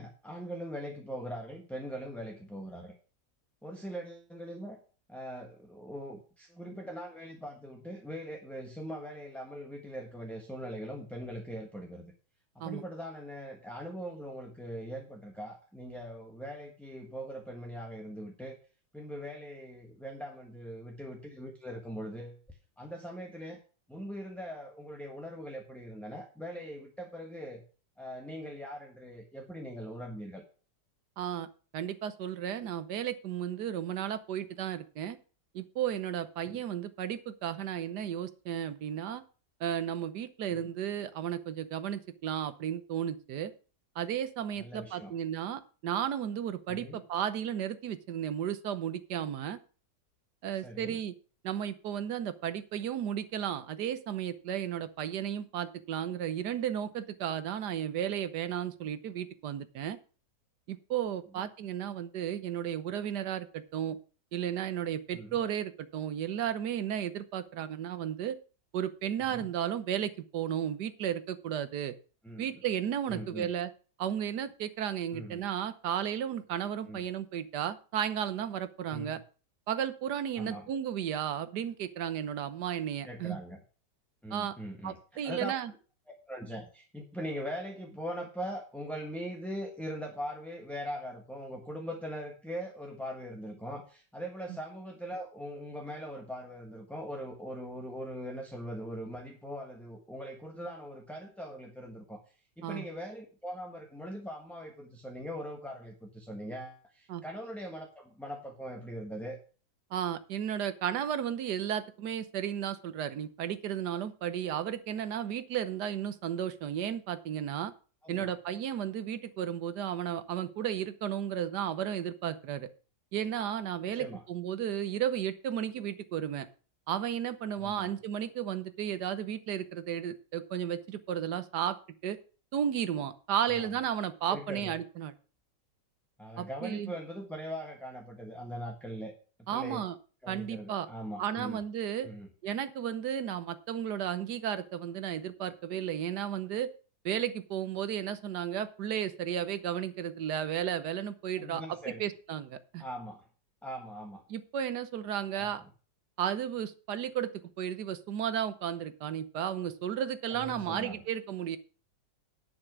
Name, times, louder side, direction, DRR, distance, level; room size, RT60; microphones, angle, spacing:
voice 1, 0.0-2.9 3.6-4.8 5.1-12.0 12.5-18.6 18.9-22.4 22.8-23.6 23.9-27.6 28.0-30.4 36.5-36.6 40.5-40.7 44.5-45.1 46.7-47.0 50.6-51.0 65.1-65.4 69.3-69.5 72.2-72.6 73.1-73.5 75.1-75.4 76.9-77.0 78.9-79.2 80.4-80.7 83.0-83.6 84.2-85.0 85.2-85.5 86.1-102.2 102.6-109.4 118.0-118.3 123.9-124.2 127.6-127.9 133.4-133.8 134.3-134.8 136.2-139.1 139.4-139.8 140.2-141.6 142.0-142.3 151.4-152.1 152.8-153.3 153.6-154.2 155.3-155.5 160.3-161.0, equal, ahead, 1 dB, 1.2 m, -41 dB
voice 2, 31.2-31.5 31.7-35.2 35.5-39.2 39.6-43.5 43.9-49.6 50.4-51.1 51.4-60.0 60.7-64.0 64.3-68.4 68.7-71.9 72.4-73.7 74.0-79.2 79.7-83.4 84.3-84.5 84.8-85.7 94.5-94.6 102.6-102.8 107.1-107.2 109.9-117.7 118.1-122.7 123.1-126.5 126.9-131.8 132.0-132.2 132.5-135.1 136.4-136.9 139.5-139.9 140.3-140.9 141.2-142.1 142.4-146.7 147.0-152.8 154.3-155.6 156.2-161.6, right 10 dB, 70° right, 12 dB, 1.4 m, -34 dB
10.5 x 6.0 x 6.0 m, 0.37 s
omnidirectional pair, 1.9 m